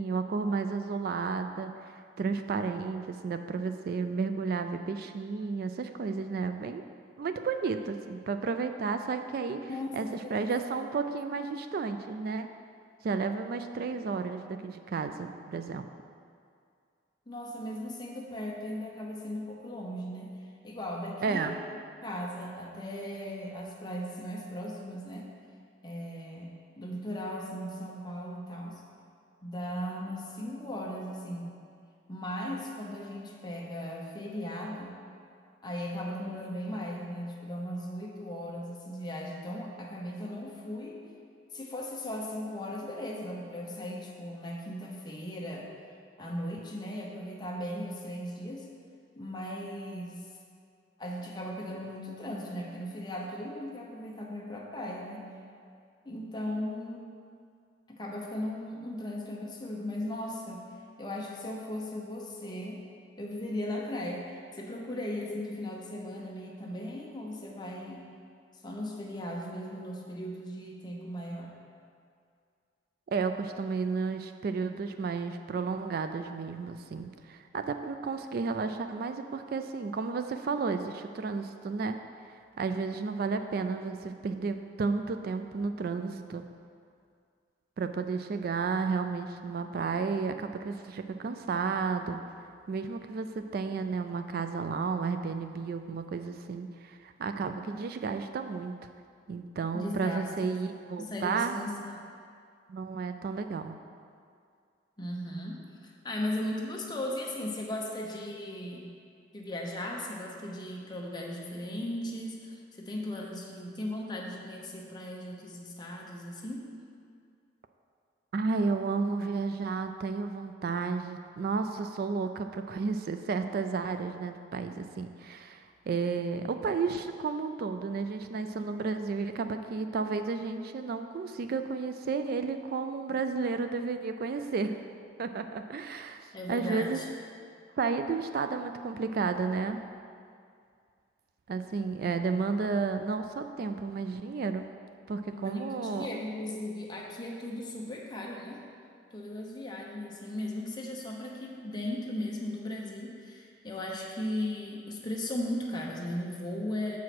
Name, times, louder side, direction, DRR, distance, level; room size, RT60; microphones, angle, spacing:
voice 1, 0.0-1.7 2.2-6.8 7.2-12.5 13.0-15.9 21.2-21.6 73.1-82.0 82.6-86.4 87.8-92.2 92.7-98.9 99.3-101.6 102.7-103.8 118.3-134.8 135.2-137.0 137.8-139.8 141.5-144.7 145.1-146.1, right 4 dB, 55° right, 8 dB, 0.3 m, -32 dB
voice 2, 9.7-10.8 17.3-20.3 20.6-21.6 22.0-25.3 25.8-28.8 29.4-31.6 32.1-35.0 35.6-41.0 41.5-45.7 46.2-48.7 49.2-50.2 51.0-55.2 56.0-57.1 57.9-60.6 61.0-62.8 63.2-68.1 68.6-71.6 99.7-100.5 101.0-102.1 105.0-108.9 109.3-116.7 136.3-137.1 145.2-148.6 149.1-157.0, left 1 dB, 25° left, -1 dB, 0.9 m, -37 dB
7.0 x 4.8 x 6.0 m, 2.3 s
head